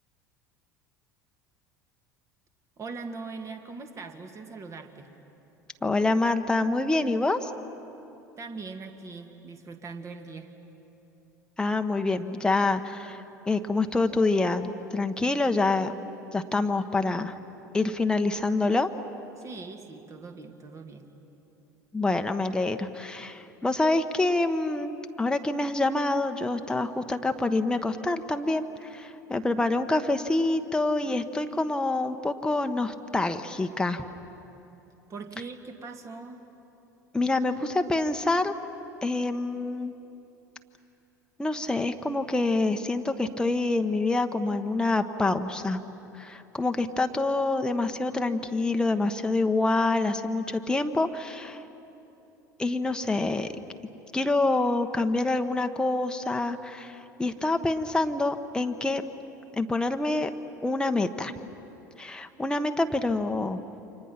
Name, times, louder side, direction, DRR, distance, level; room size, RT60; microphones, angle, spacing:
voice 1, 2.8-5.1 8.4-10.5 19.4-21.1 35.1-36.5, right 4 dB, 30° right, 6 dB, 2.3 m, -41 dB
voice 2, 5.8-7.5 11.6-16.0 16.3-17.4 17.7-18.9 21.9-24.9 25.2-34.0 37.1-38.5 39.0-39.9 41.4-45.8 46.1-51.6 52.6-53.5 54.1-59.0 59.6-60.3 60.6-61.3 62.0-63.6, left 2 dB, 10° left, 6 dB, 1.2 m, -26 dB
29.0 x 25.5 x 5.9 m, 2.9 s
figure-of-eight pair, 70°, 10 cm